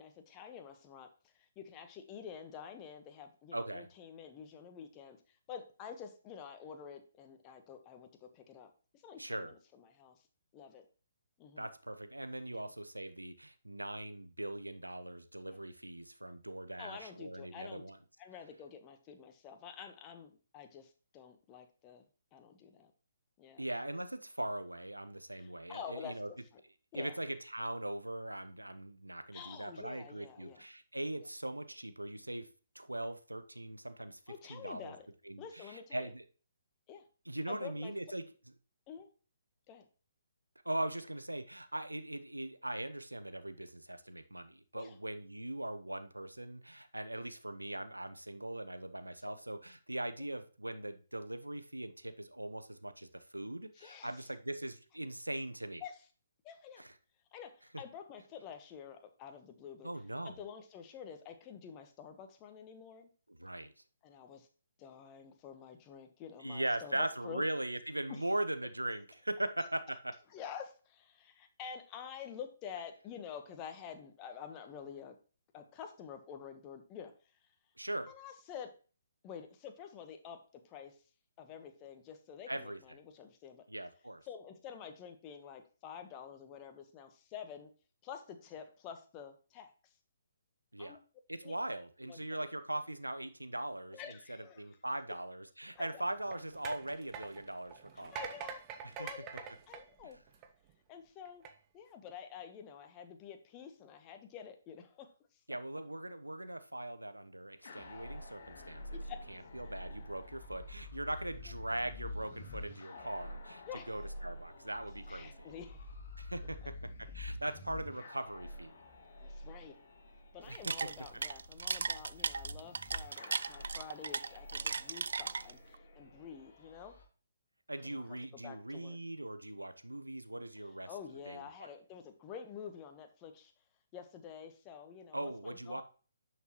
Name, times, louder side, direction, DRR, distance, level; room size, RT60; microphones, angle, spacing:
voice 1, 0.0-8.7 9.0-10.2 10.5-10.8 11.4-11.7 12.5-12.7 15.5-15.6 16.8-17.8 18.2-22.0 22.3-22.9 23.4-23.7 25.3-26.6 26.9-27.1 29.3-30.6 34.3-35.1 35.4-36.1 36.9-37.0 37.5-37.9 38.9-39.1 39.7-39.9 44.7-44.9 49.2-49.3 53.7-54.2 55.8-56.0 56.4-56.8 57.3-59.9 60.2-63.1 64.0-64.5 64.8-67.4 68.1-68.2 70.3-75.1 75.5-77.1 78.1-78.7 79.2-81.0 81.4-83.6 84.3-87.7 88.0-89.7 90.8-91.0 91.4-91.5 92.0-92.4 93.9-94.7 95.8-95.9 98.1-98.6 99.0-100.2 100.9-101.4 101.7-105.1 108.9-109.2 113.7-113.9 115.1-115.8 119.2-119.8 120.3-126.9 127.8-128.2 128.4-129.0 130.9-133.5 133.9-135.8, left 7 dB, 20° left, 6 dB, 1.2 m, -49 dB
voice 2, 3.5-3.9 9.2-9.5 11.6-18.0 23.6-26.3 26.9-32.5 32.7-34.9 35.3-36.2 37.3-38.3 40.6-55.8 56.8-56.9 59.8-60.4 63.4-63.7 66.4-70.1 77.8-78.1 82.5-82.8 83.7-84.2 90.7-91.0 91.3-94.0 94.3-98.1 98.8-99.1 105.5-109.0 109.3-115.5 116.2-116.7 117.0-118.7 120.5-120.7 127.7-130.9 131.3-131.7 135.1-135.8, right 1 dB, 85° right, 10 dB, 0.9 m, -40 dB
sound 1, 95.8-100.7 101.3-101.5, right 7 dB, 25° right, 0.8 m, -46 dB
sound 2, 107.6-127.0, left 1 dB, 45° left, 2.3 m, -48 dB
sound 3, 120.4-125.7, right 5 dB, 60° right, 0.3 m, -37 dB
11.0 x 6.3 x 3.1 m, 0.37 s
figure-of-eight pair, 135°, 0 cm